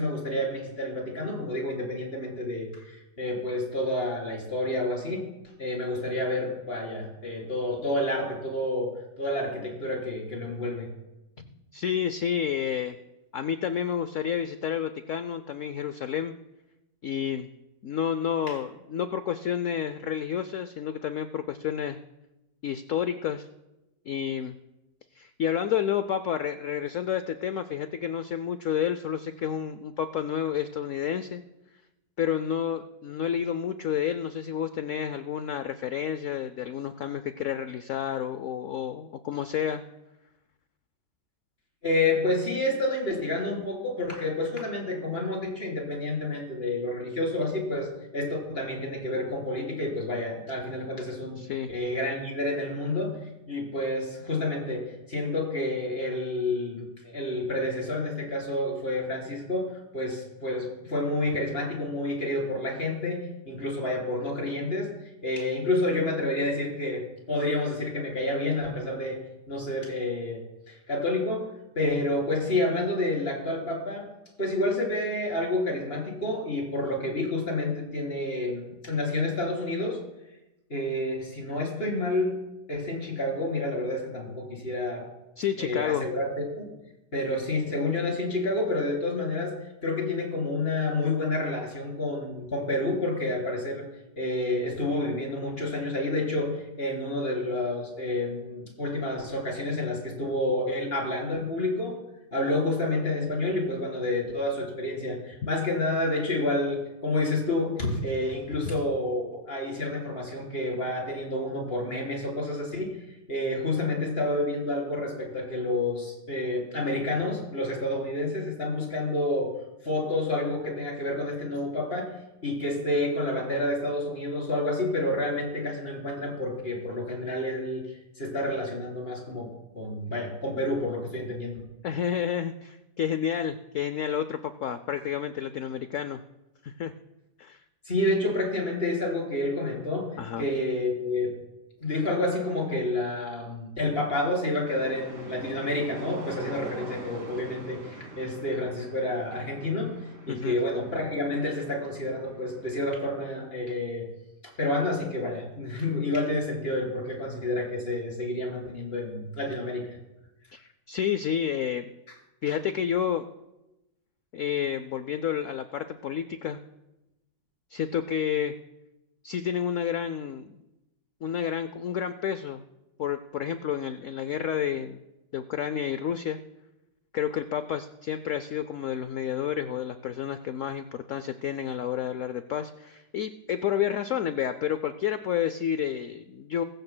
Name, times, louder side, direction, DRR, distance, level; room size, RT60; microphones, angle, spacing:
voice 1, 0.0-5.3 5.6-10.9 41.8-51.4 51.7-53.2 53.5-64.9 65.2-69.2 69.5-71.5 71.8-74.1 74.4-80.0 80.7-82.3 82.7-85.0 85.6-86.8 87.1-89.6 89.8-93.9 94.2-101.9 102.3-113.0 113.3-119.6 119.8-122.1 122.4-131.6 137.8-141.4 141.8-149.9 150.3-154.0 154.4-159.9, left 2 dB, 30° left, -2 dB, 4.2 m, -29 dB
voice 2, 11.7-13.0 13.3-16.3 17.0-17.5 17.8-22.0 22.6-23.5 24.1-24.6 25.1-31.4 32.2-39.8 51.4-51.7 85.4-86.1 131.8-136.2 136.6-136.9 137.4-137.6 140.2-140.5 150.3-150.6 160.5-161.9 162.4-163.3 164.3-166.6 167.7-168.5 169.2-170.6 171.2-172.6 173.0-175.0 175.3-176.4 177.1-186.6, left 9 dB, 85° left, 11 dB, 0.6 m, -30 dB
sound 1, 144.7-152.8, right 1 dB, 55° right, 3.0 m, -44 dB
21.5 x 14.5 x 2.2 m, 0.97 s
omnidirectional pair, 1.9 m